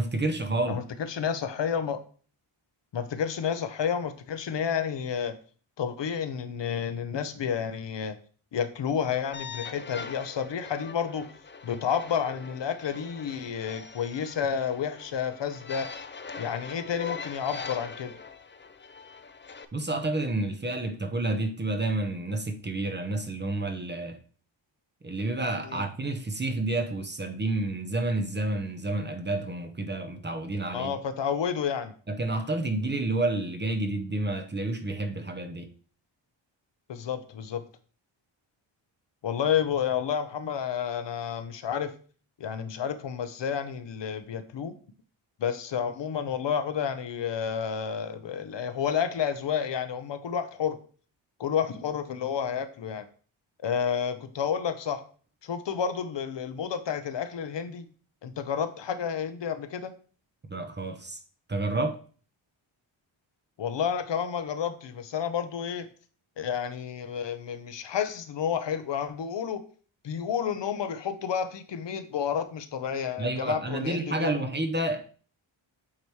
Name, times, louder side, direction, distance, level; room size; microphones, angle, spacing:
voice 1, 0.0-0.8 19.7-24.2 25.0-30.9 32.1-35.7 60.5-61.2 61.5-62.0 73.2-75.1, right 2 dB, 20° right, 0.7 m, -29 dB
voice 2, 0.7-2.0 2.9-5.4 5.8-8.2 8.5-11.3 11.6-15.9 16.4-18.1 25.6-25.8 30.7-31.9 36.9-37.6 39.2-41.9 42.4-44.7 45.4-50.8 51.4-53.0 53.6-55.0 55.4-57.9 58.2-59.9 63.6-65.9 66.4-69.7 70.0-74.4, left 7 dB, 60° left, 0.8 m, -30 dB
sound 1, 9.3-19.6, left 6 dB, 25° left, 0.5 m, -41 dB
8.4 x 3.0 x 4.7 m
wide cardioid pair, 115°, 48 cm